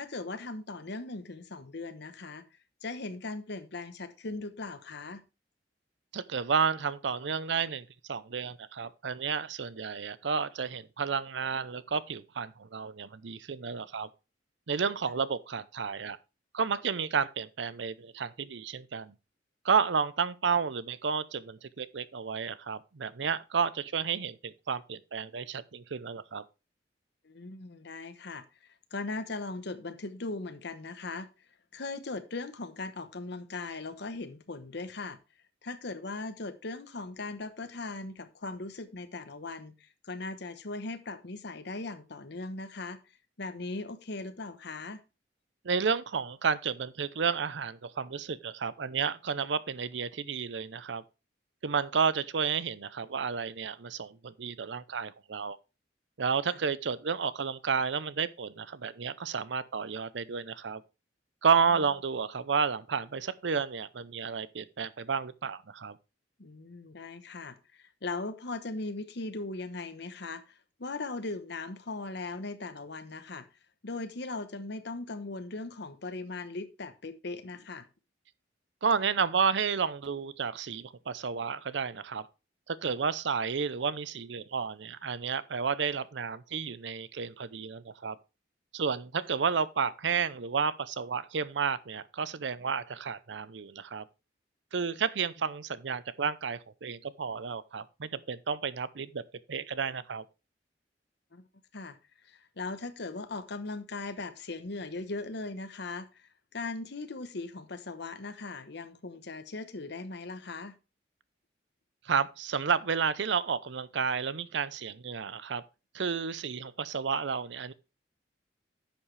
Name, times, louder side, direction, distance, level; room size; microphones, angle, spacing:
voice 1, 0.0-2.4 2.8-5.2 27.2-28.4 28.9-31.3 31.7-35.2 35.6-43.0 43.4-45.0 56.5-56.6 66.4-73.5 73.8-77.9 101.3-101.5 101.7-102.0 102.2-110.8, left 3 dB, 65° left, 1.0 m, -39 dB
voice 2, 6.1-14.1 14.7-16.2 16.5-19.1 19.6-26.4 45.6-51.0 51.6-55.6 56.2-60.8 61.4-66.0 78.8-82.3 82.7-88.2 88.7-94.0 94.7-99.2 99.5-100.2 112.1-115.6 115.9-117.7, right 6 dB, 70° right, 0.6 m, -31 dB
10.5 x 7.3 x 3.3 m
head